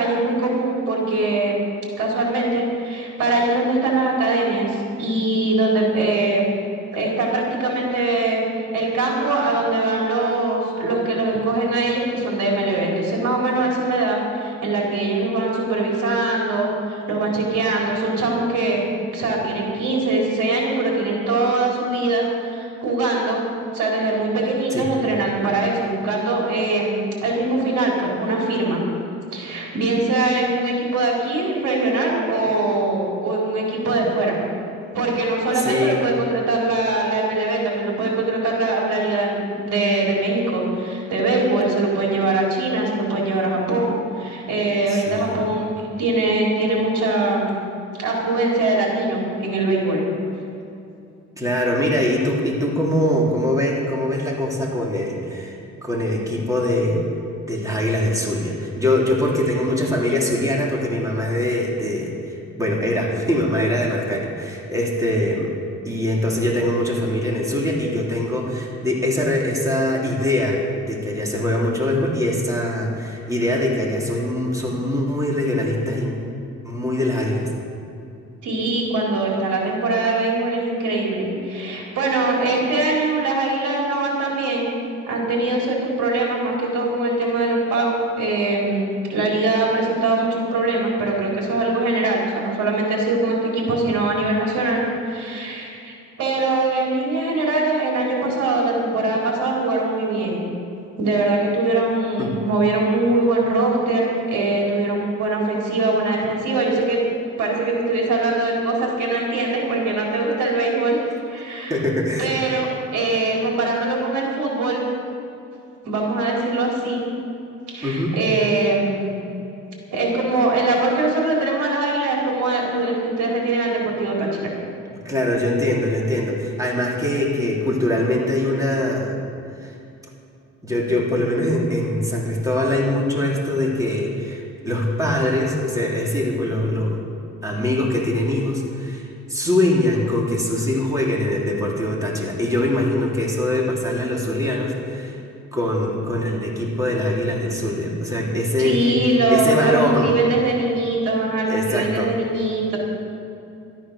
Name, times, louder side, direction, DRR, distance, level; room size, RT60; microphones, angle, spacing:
voice 1, 0.0-1.6 2.0-6.5 6.9-8.4 8.7-18.8 19.1-23.4 23.7-28.8 29.3-34.4 34.9-45.7 46.0-47.5 48.0-50.0 78.4-84.8 85.1-94.8 95.1-100.4 101.0-107.0 107.4-111.0 111.3-111.8 112.2-114.9 115.8-117.0 117.7-119.1 119.9-124.5 148.6-152.8, right 2 dB, 85° right, -2 dB, 4.1 m, -22 dB
voice 2, 35.5-36.0 44.9-45.5 51.4-57.1 57.5-62.1 62.6-65.5 65.8-76.1 76.6-77.5 102.2-102.3 111.7-112.3 117.8-118.2 124.9-129.2 129.6-129.7 130.6-137.0 137.4-145.2 145.5-150.2 151.5-152.1, left 1 dB, 10° right, -2 dB, 3.2 m, -22 dB
13.0 x 12.5 x 6.4 m, 2.7 s
cardioid pair, 90°, 30 cm